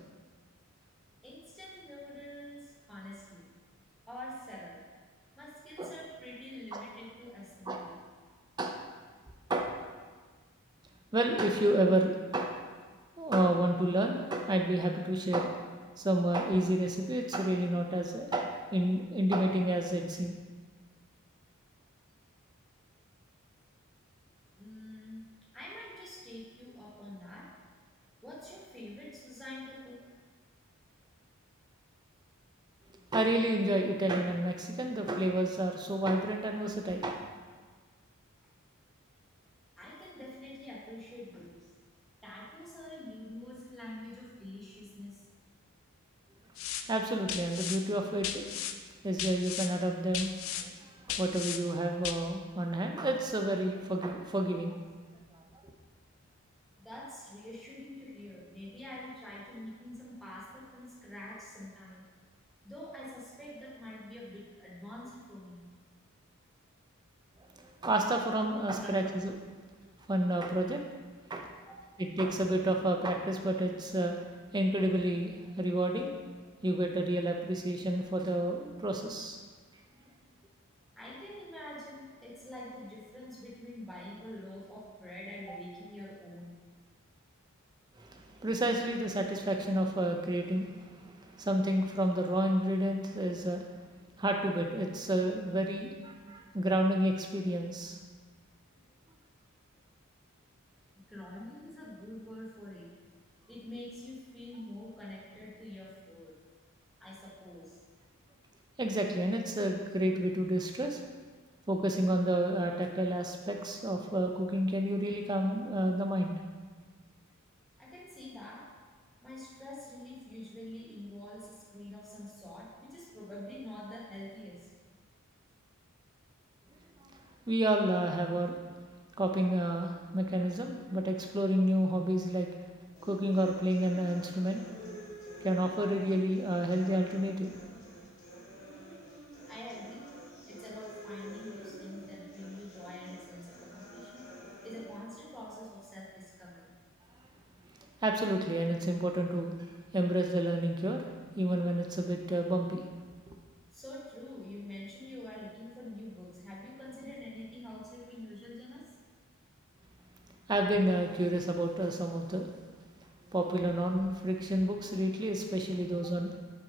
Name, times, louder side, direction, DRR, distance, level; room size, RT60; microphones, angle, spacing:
voice 1, 1.2-3.5 4.1-4.9 5.4-7.9 24.6-27.5 28.2-30.1 39.8-41.7 42.2-45.3 56.8-62.1 62.6-65.6 68.7-69.0 69.9-70.0 71.7-71.9 79.9-80.3 80.9-86.5 101.1-102.9 103.5-106.4 107.0-107.8 117.8-118.7 119.2-124.7 139.5-140.1 140.5-144.3 144.6-146.7 153.7-158.9, left 1 dB, ahead, -6 dB, 1.0 m, -46 dB
voice 2, 11.1-12.6 13.2-15.6 16.0-20.3 33.1-37.2 46.9-48.5 49.0-50.7 51.1-54.7 55.6-55.7 67.6-69.4 70.1-70.8 71.3-71.5 72.0-74.2 74.5-76.1 76.6-79.4 88.0-93.6 94.2-98.0 108.8-111.0 111.7-116.4 127.0-127.2 127.5-128.6 129.2-132.5 133.0-134.6 135.4-137.5 148.0-151.0 151.4-152.8 153.3-153.4 160.5-162.5 163.3-166.4, right 1 dB, 20° right, 3 dB, 0.4 m, -30 dB
sound 1, 46.6-46.8 47.3-47.8 48.2-48.7 49.2-49.7 50.1-50.6 51.1-51.6 52.0-52.1, left 9 dB, 65° left, 0.4 m, -36 dB
sound 2, 133.0-145.0, equal, 35° left, 1.4 m, -49 dB
5.6 x 4.2 x 5.0 m, 1.5 s
head